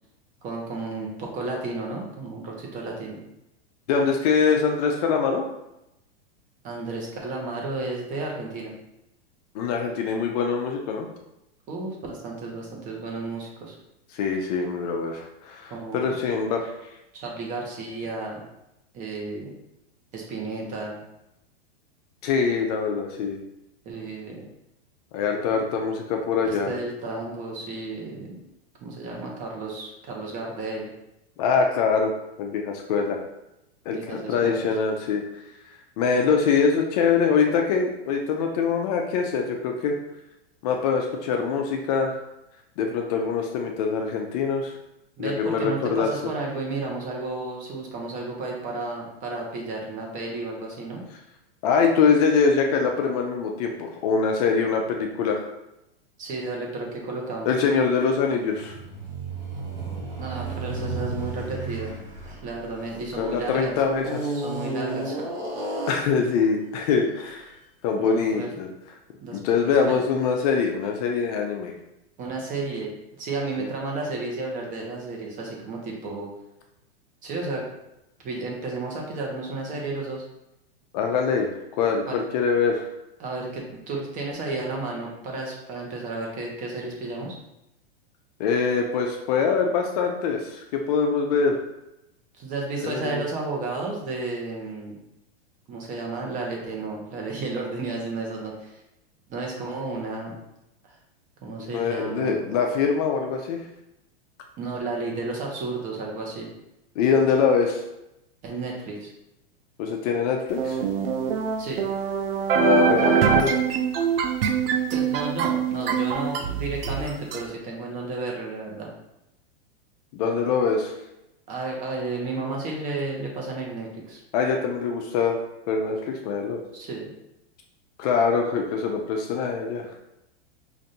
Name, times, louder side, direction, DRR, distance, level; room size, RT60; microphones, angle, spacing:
voice 1, 0.4-3.2 6.6-8.8 11.7-13.8 15.7-16.2 17.1-18.4 18.9-19.5 20.1-21.0 23.8-24.5 26.4-28.4 28.8-30.9 33.9-34.7 45.2-51.0 56.2-57.5 60.2-62.0 62.3-63.8 64.3-65.2 68.0-68.5 69.2-70.0 72.2-76.3 77.2-77.7 78.2-80.3 82.1-82.2 83.2-87.4 92.4-95.0 95.7-98.8 99.3-100.3 100.8-101.0 101.4-102.4 104.6-106.5 108.4-109.1 111.6-111.8 114.9-118.9 121.5-124.2 126.7-127.1, right 3 dB, 25° right, -1 dB, 0.9 m, -32 dB
voice 2, 3.9-5.4 9.5-11.1 14.1-16.7 22.2-23.4 25.1-26.7 31.4-32.1 32.4-33.2 33.9-35.2 36.0-39.9 40.6-42.1 42.8-44.7 45.2-46.1 51.6-55.4 57.5-58.8 63.2-64.3 65.9-67.5 67.8-68.7 69.3-71.7 73.6-73.7 80.9-81.5 81.8-82.9 88.4-91.6 92.8-93.2 101.7-103.6 107.0-107.8 109.8-110.8 112.6-113.6 120.1-120.9 124.3-125.4 125.7-126.6 128.0-129.9, left 5 dB, 40° left, 2 dB, 0.5 m, -23 dB
sound 1, 58.5-63.4 64.0-66.2, right 2 dB, 45° right, 1.1 m, -32 dB
sound 2, 110.6-117.4, right 7 dB, 70° right, 0.6 m, -24 dB
5.0 x 2.5 x 2.7 m, 0.88 s
supercardioid pair, 150°, 30 cm